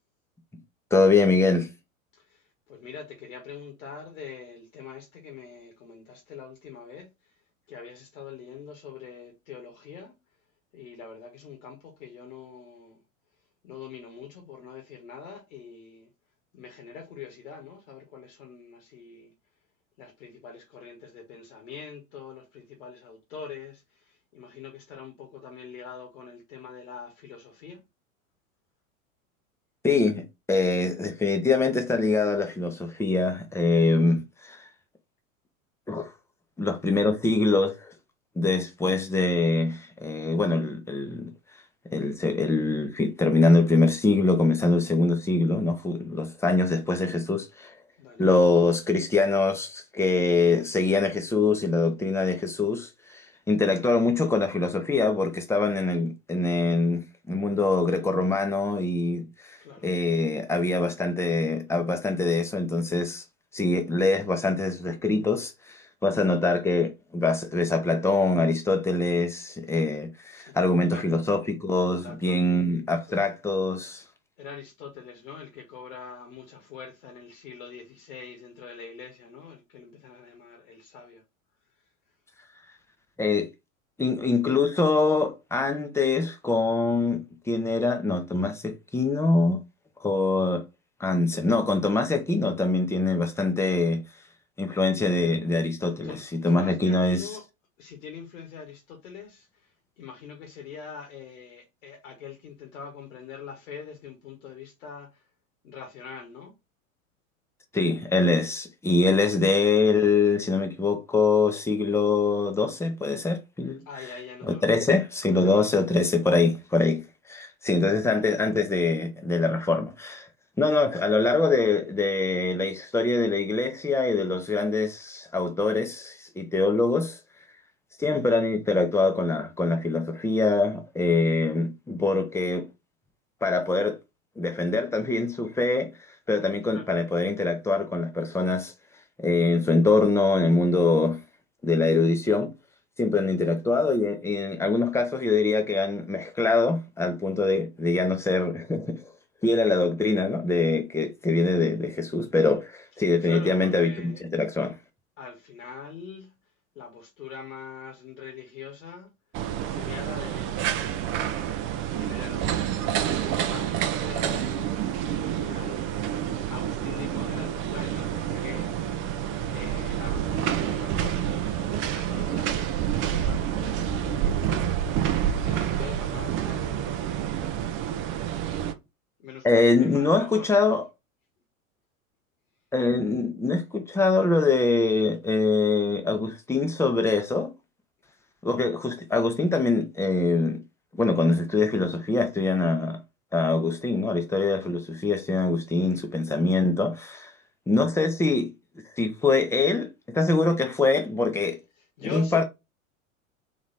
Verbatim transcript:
Todo bien, Miguel. Pues mira, te quería preguntar del tema este que me comentaste la última vez, que habías estado leyendo sobre teología y la verdad que es un campo que yo no, no domino mucho, por no decir nada, y me genera curiosidad, ¿no? Saber cuáles son así las principales corrientes de pensamiento, los principales autores. Imagino que estará un poco también ligado con el tema de la filosofía. Sí, eh, definitivamente está ligado a la filosofía. Eh, los primeros siglos después de, eh, bueno, el, el- el se- el fi- terminando el primer siglo, comenzando el segundo siglo, ¿no? Fu- Los años después de Jesús, Vale, los cristianos que seguían a Jesús y la doctrina de Jesús interactuaron mucho con la filosofía porque estaban en el, en el mundo grecorromano y claro. eh, había bastante, ah, bastante de eso. Entonces, si lees bastante de sus escritos, vas a notar que vas- ves a Platón, Aristóteles, eh, argumentos Platón, filosóficos Platón, bien sí. abstractos. Era Aristóteles, ¿no? El que cobra mucha fuerza en el siglo dieciséis dentro de la iglesia, ¿no? El que le empiezan a llamar el sabio. Eh, in- incluso antes con, ¿quién era? No, Tomás de Aquino o Anselm. No, con Tomás de Aquino también tiene bastante influencia de, de Tom- Aristóteles. Y Tomás de Tomás de Aquino Aquino, es, si tiene influencia de Aristóteles, imagino que sería eh, eh, aquel que intentaba comprender la fe desde un punto de vista racional, ¿no? sí, él es. Y él es del, si no me equivoco, siglo doce, puede ser. Ahí, ahí ya no te O lo trece, sabría. siglo doce o trece, por ahí, por ahí. Sí, entonces antes, antes de, de la Reforma. No, no, a lo largo de, de la historia de la iglesia y de los grandes autores y teólogos, siempre han interactuado con la, con la filosofía, eh, porque para poder defender también su fe, pero también con- Claro, para poder interactuar con las personas eh, en su entorno, en el mundo de la erudición, siempre han interactuado y, en y en algunos casos yo diría que han mezclado al punto de, de ya no ser fiel a la doctrina, ¿no? De, que, que viene de, de Jesús, pero sí, claro, definitivamente ha habido mucha porque interacción. al final, la postura más religiosa sería la de defender el dogma de, de Agustín de Hipona, el Topario, que eh, la razón es Dios, Dios aparece en el Evangelio. Menos con el Eh, tema de no he la muerte. escuchado, eh, no he escuchado lo de eh, Agustín sobre eso, porque Justi- Agustín también, eh, bueno, cuando se estudia filosofía estudian a, a Agustín, ¿no? La historia de la filosofía estudian a Agustín, su pensamiento. No sé si, si fue él, ¿estás seguro que fue? Porque Yo un sé, par...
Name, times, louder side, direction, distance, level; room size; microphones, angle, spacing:
voice 1, 0.9-1.7 29.8-34.6 35.9-36.1 36.6-37.9 38.4-41.3 41.9-47.7 48.2-53.2 53.5-59.6 59.8-63.2 63.5-74.0 83.2-83.5 84.0-89.6 90.0-90.6 91.0-94.0 94.6-97.3 107.7-113.8 114.4-120.3 120.6-127.2 128.0-132.7 133.4-134.0 134.4-135.9 136.3-138.7 139.2-141.2 141.6-142.5 143.0-149.0 149.4-154.7 179.4-180.8 182.7-187.5 188.4-190.6 190.9-193.0 193.3-197.3 197.7-198.5 199.0-201.6 202.0-202.4, left 3 dB, 5° left, 0.8 m, -24 dB
voice 2, 2.1-7.1 7.7-10.1 10.7-13.0 13.6-16.1 16.5-19.3 20.0-27.8 48.0-48.2 59.6-59.9 70.3-71.0 72.0-73.3 74.4-81.2 96.0-97.4 97.8-99.7 100.0-105.2 105.6-106.5 109.2-109.5 113.8-114.9 115.3-116.5 120.9-121.1 136.7-136.9 153.2-154.2 155.2-156.3 156.7-159.1 159.6-160.6 162.0-162.7 163.0-165.8 166.5-169.0 169.5-174.8 175.3-177.0 179.2-180.5 195.8-196.0 202.0-202.4, left 6 dB, 65° left, 1.5 m, -43 dB
sound 1, 159.3-178.7, right 10 dB, 30° right, 0.5 m, -28 dB
3.9 x 3.0 x 4.0 m
hypercardioid pair, 95°, 41 cm